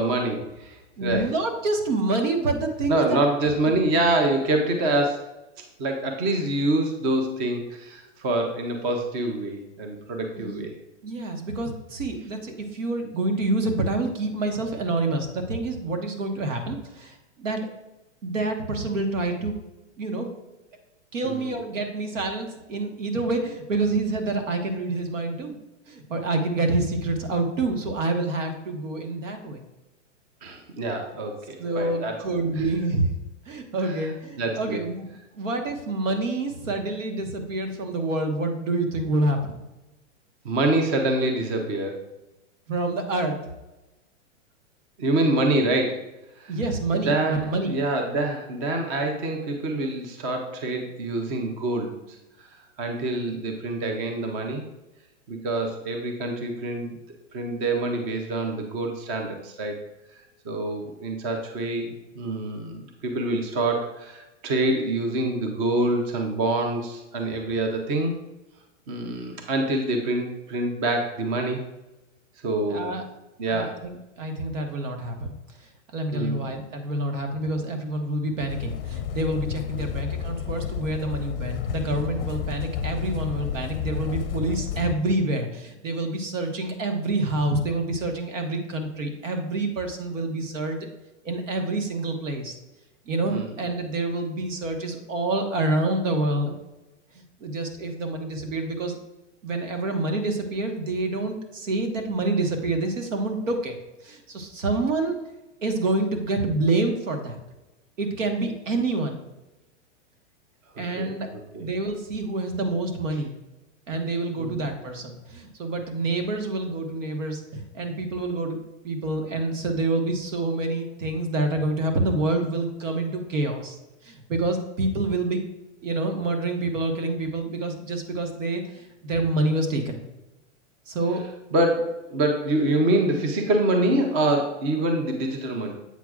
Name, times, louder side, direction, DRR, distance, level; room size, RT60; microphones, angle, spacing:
voice 1, 0.0-1.3 2.9-10.7 21.2-21.5 30.4-32.2 32.6-32.7 33.8-34.1 34.4-34.8 40.4-42.0 45.0-46.0 46.4-46.5 46.9-51.9 52.8-54.6 55.3-57.0 57.3-59.8 60.4-68.2 68.9-71.6 72.4-72.9 73.4-73.8 76.1-76.4 79.8-79.9 93.3-93.5 110.9-111.7 114.4-114.6 131.5-135.7, right 2 dB, 20° right, 4 dB, 0.4 m, -26 dB
voice 2, 1.0-3.2 10.3-10.6 11.0-17.7 18.2-19.6 20.0-20.3 21.1-25.6 25.9-29.6 31.6-33.1 33.5-35.1 35.3-39.6 42.7-43.4 46.5-47.8 72.7-73.1 73.5-75.3 75.9-90.9 91.2-92.6 93.1-96.5 97.1-99.0 99.4-103.8 104.0-105.2 105.6-107.4 108.0-109.2 110.8-111.3 111.6-113.4 113.9-118.6 118.8-123.8 124.0-125.4 125.8-130.0 130.9-131.2, right 2 dB, 80° right, 5 dB, 1.4 m, -27 dB
sound 1, 78.5-85.0, left 8 dB, 50° left, 0.5 m, -31 dB
7.8 x 6.0 x 2.4 m, 0.99 s
hypercardioid pair, 155°, 37 cm